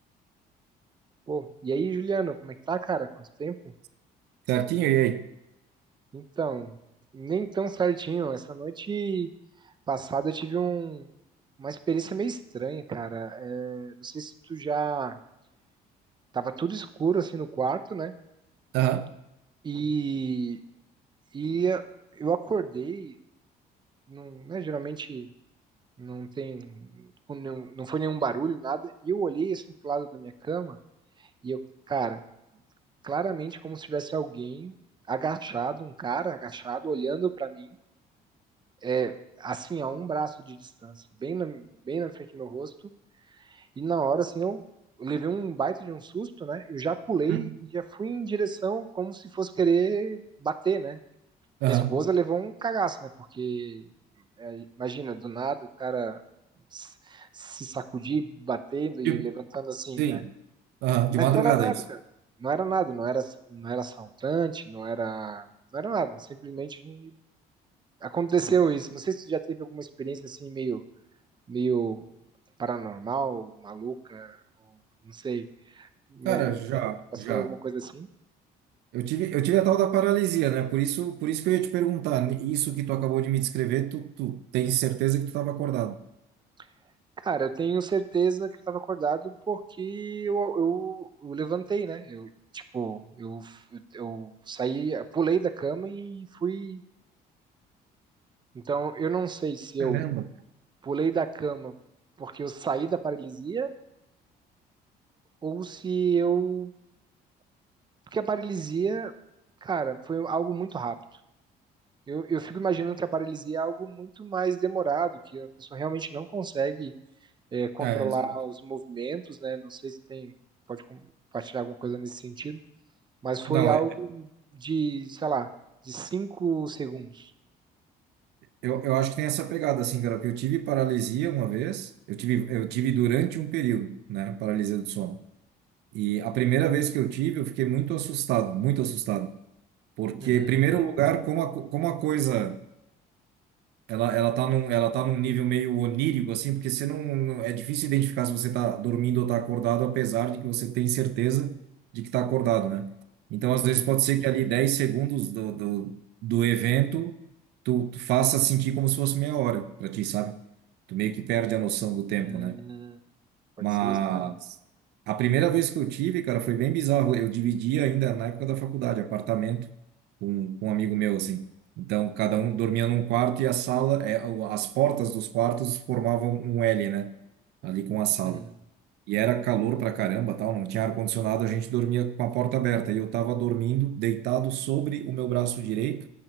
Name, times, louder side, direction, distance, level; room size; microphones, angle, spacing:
voice 1, 1.3-3.6 6.1-6.8 7.1-9.3 9.9-11.1 11.6-15.2 16.3-18.1 19.6-20.6 21.3-21.9 22.1-23.2 24.1-25.3 26.0-30.8 31.4-31.6 31.9-32.2 33.0-34.8 35.1-37.7 38.8-42.7 43.5-44.6 45.0-51.0 51.6-53.9 54.4-56.2 56.7-60.2 61.1-61.7 62.4-65.5 65.7-67.2 68.0-70.8 71.5-72.1 72.6-74.4 75.1-75.5 75.7-76.8 77.1-78.1 87.2-96.8 98.5-100.0 100.8-101.7 102.2-103.7 105.4-106.7 108.1-109.1 109.6-111.0 112.1-116.9 117.5-120.3 120.7-121.0 121.3-122.6 123.2-124.2 124.5-125.5 125.8-127.3 140.2-140.6 153.6-153.8 162.2-163.0 163.8-164.3 178.2-178.5, right 6 dB, 25° right, 0.5 m, -30 dB
voice 2, 4.5-5.3 18.7-19.1 47.3-47.5 51.6-52.0 59.0-59.3 60.0-60.3 60.8-61.8 76.2-77.6 78.9-86.0 99.8-100.3 117.8-118.3 123.5-123.8 128.6-135.2 135.9-139.4 140.0-142.6 143.9-151.6 151.9-153.0 153.3-157.2 157.7-160.4 160.9-162.6 163.6-164.6 165.1-169.7 170.2-171.5 171.8-177.2 177.6-178.5 179.1-186.1, right 12 dB, 80° right, 0.5 m, -26 dB
9.0 x 6.7 x 3.0 m
cardioid pair, 110°, 17 cm